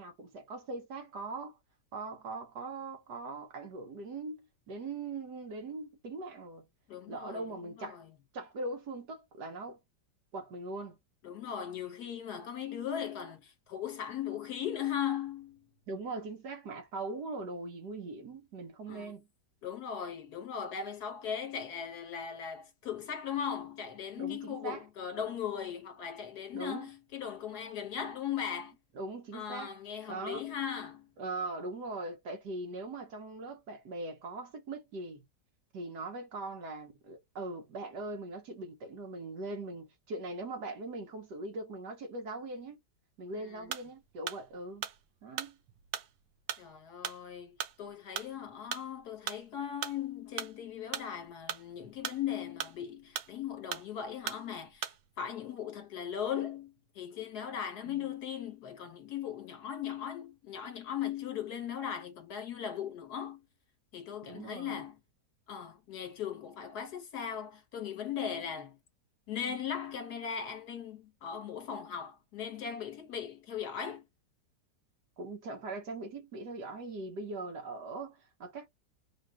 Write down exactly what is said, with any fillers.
nào cũng sẽ có xây xát, có có có có có ảnh hưởng đến đến đến tính mạng rồi. Đúng rồi, ở đâu mà mình chọc chọc cái đối phương tức là nó quật mình luôn. Đúng rồi, nhiều khi mà có mấy đứa thì còn thủ sẵn vũ khí nữa ha. Đúng rồi, chính xác, mã tấu rồi đồ gì nguy hiểm mình không à, nên. Đúng rồi, đúng rồi, ba mươi sáu kế chạy là là là thượng sách đúng không? Chạy đến đúng, cái khu xác. vực đông người hoặc là chạy đến đúng. cái đồn công an gần nhất đúng không bà? Đúng, chính à, xác. Nghe hợp đó. lý ha. Ờ, đúng rồi, tại thì nếu mà trong lớp bạn bè có xích mích gì thì nói với con là ừ bạn ơi, mình nói chuyện bình tĩnh rồi mình lên mình chuyện này nếu mà bạn với mình không xử lý được mình nói chuyện với giáo viên nhé, mình lên ừ. giáo viên nhé, kiểu vậy. Ừ đó. Trời ơi, tôi thấy họ tôi thấy có trên tivi báo đài mà những cái vấn đề mà bị đánh hội đồng như vậy hả, mà phải những vụ thật là lớn thì trên báo đài nó mới đưa tin, vậy còn những cái vụ nhỏ nhỏ nhỏ nhỏ mà chưa được lên báo đài thì còn bao nhiêu là vụ nữa. Thì tôi cảm thấy là ờ, nhà trường cũng phải quá sát sao. Tôi nghĩ vấn đề là nên lắp camera an ninh ở mỗi phòng học, nên trang bị thiết bị theo dõi. Cũng chẳng phải là trang bị thiết bị theo dõi hay gì, bây giờ là ở, ở các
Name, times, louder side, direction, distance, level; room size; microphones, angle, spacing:
voice 1, 0.0-1.6 1.9-6.7 7.1-8.0 8.3-9.8 10.3-11.0 15.9-19.3 24.2-24.8 26.5-26.9 28.9-29.7 30.1-30.5 31.2-35.2 35.7-42.8 43.2-44.9 45.2-45.6 57.9-58.0 64.2-64.8 75.2-78.7, right 2 dB, 70° right, 1.6 m, -41 dB
voice 2, 6.9-8.1 11.2-15.7 18.9-19.1 19.6-28.8 29.3-31.1 43.4-43.7 46.6-63.4 63.9-65.0 65.5-68.8 69.3-74.1, left 8 dB, 65° left, 1.6 m, -38 dB
sound 1, 43.6-55.2, right 9 dB, 85° right, 1.4 m, -39 dB
3.8 x 2.4 x 4.3 m
omnidirectional pair, 1.9 m